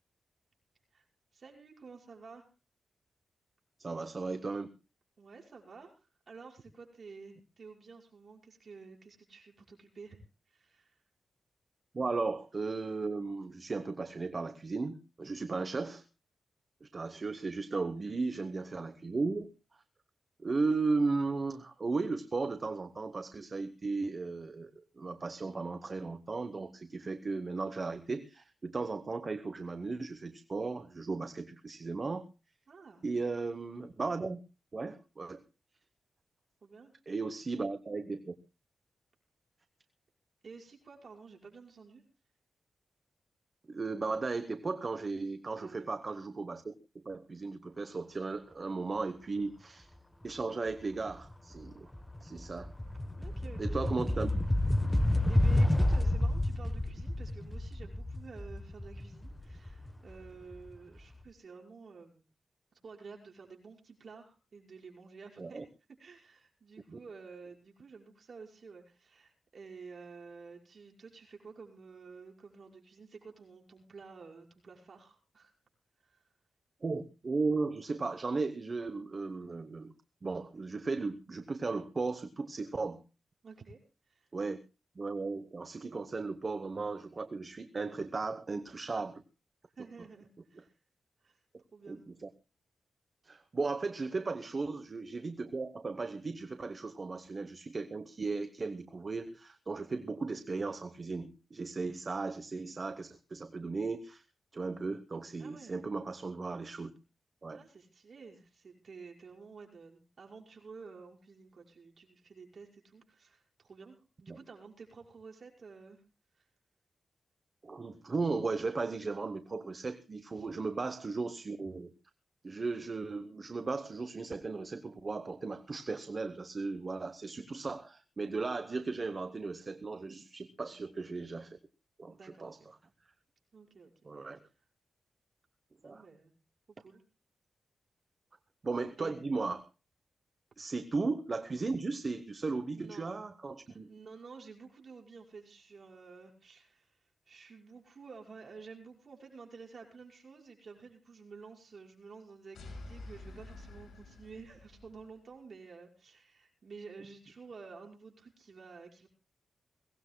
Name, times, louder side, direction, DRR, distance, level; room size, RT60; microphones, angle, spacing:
voice 1, 1.3-2.5 5.2-10.2 10.5-11.0 32.7-33.0 36.6-36.9 40.4-42.0 45.6-45.9 53.2-54.2 54.9-62.2 62.7-65.6 66.0-75.5 76.0-76.3 83.4-83.8 84.1-84.3 89.8-90.8 91.2-91.4 91.7-92.0 105.4-105.8 107.5-116.0 116.3-116.5 120.3-120.5 132.1-132.7 133.5-133.9 135.8-136.3 136.7-137.0 139.0-139.2 142.7-143.3 143.7-147.0 147.3-159.1, right 4 dB, 55° right, 0 dB, 5.7 m, -51 dB
voice 2, 3.8-4.7 11.9-16.0 16.8-19.5 20.4-24.7 25.0-32.3 33.0-34.4 34.7-35.4 37.1-38.3 43.7-49.9 50.2-51.9 52.2-52.7 53.6-54.3 65.4-65.6 66.9-67.0 76.8-79.9 80.2-83.0 84.3-84.6 85.0-89.2 91.9-92.3 93.2-104.2 104.5-106.9 107.4-107.6 114.3-114.4 117.6-121.9 122.4-131.6 132.0-132.6 134.0-134.4 135.8-136.0 138.6-139.7 140.6-143.9, right 3 dB, 40° right, 11 dB, 1.0 m, -36 dB
sound 1, 51.1-51.3 51.7-60.5, left 1 dB, 10° left, 1.0 m, -30 dB
sound 2, 152.5-155.1, left 2 dB, 90° left, 5.9 m, -48 dB
22.0 x 18.5 x 2.2 m, 0.30 s
cardioid pair, 80°, 0 cm